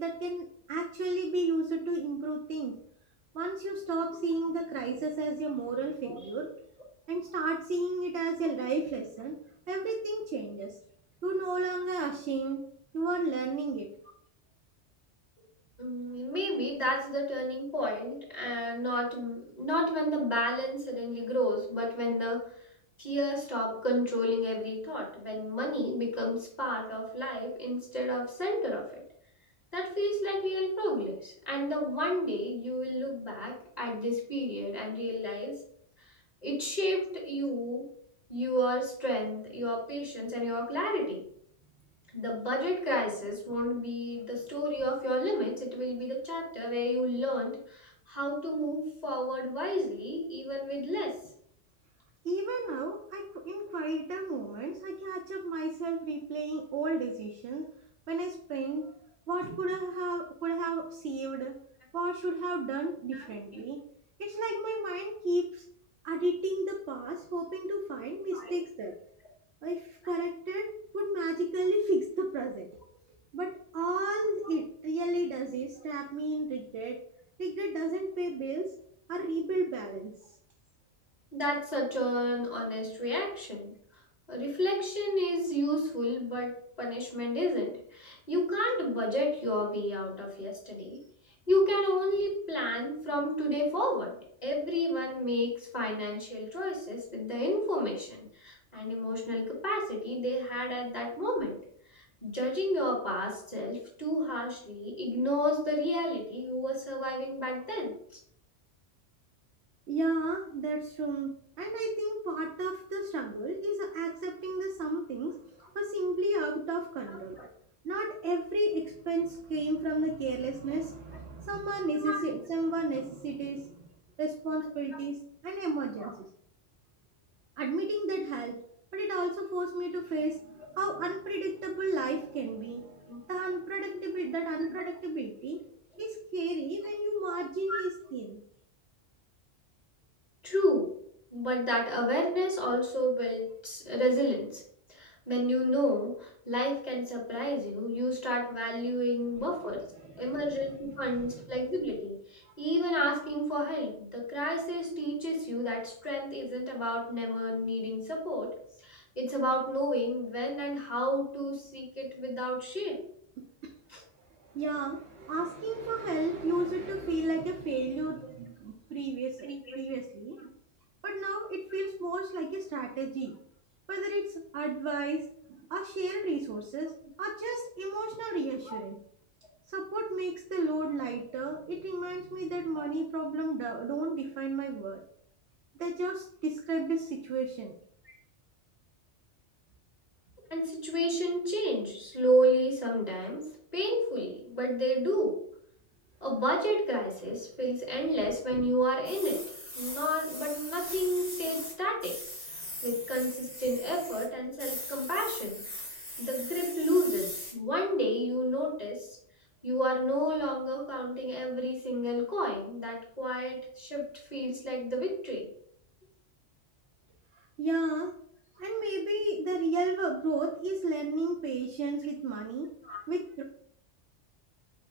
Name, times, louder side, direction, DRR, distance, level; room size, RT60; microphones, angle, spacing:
voice 1, 0.0-2.8 3.3-6.5 7.1-9.4 9.7-10.8 11.2-12.6 12.9-13.9 52.2-57.7 58.1-58.9 59.3-61.5 61.9-63.8 64.2-65.6 66.0-68.9 69.6-72.8 73.3-77.0 77.4-78.7 79.1-80.1 109.9-111.3 111.6-115.3 115.7-117.4 117.8-123.9 124.2-125.2 125.4-126.3 127.6-128.5 128.9-135.6 136.0-138.4 150.0-150.3 151.1-151.3 164.5-170.5 171.0-173.4 173.9-175.2 175.5-176.9 177.2-179.0 179.7-185.0 185.8-187.7 217.6-218.1 218.6-222.7 223.1-223.4, right 2 dB, 70° right, 2 dB, 0.8 m, -33 dB
voice 2, 15.8-22.4 23.0-29.0 29.7-35.6 36.4-37.9 38.3-41.2 42.1-51.1 63.1-63.6 68.3-68.6 75.6-75.7 81.3-83.7 84.3-91.0 91.5-101.6 101.9-107.9 117.1-117.4 121.9-122.3 126.0-126.1 133.1-133.2 134.6-134.9 135.9-136.0 137.7-137.8 140.4-140.8 141.3-144.6 144.9-149.8 150.2-158.5 158.8-163.0 163.9-164.0 169.4-169.8 178.6-178.8 190.5-193.4 193.7-195.3 196.2-199.4 199.7-202.1 202.5-205.7 206.2-209.2 209.6-215.5 222.8-223.0, equal, 35° left, -3 dB, 1.5 m, -31 dB
sound 1, 199.0-201.7 202.0-204.3 204.6-207.5, left 1 dB, 10° left, 0.9 m, -40 dB
5.4 x 2.0 x 4.4 m, 0.65 s
omnidirectional pair, 1.2 m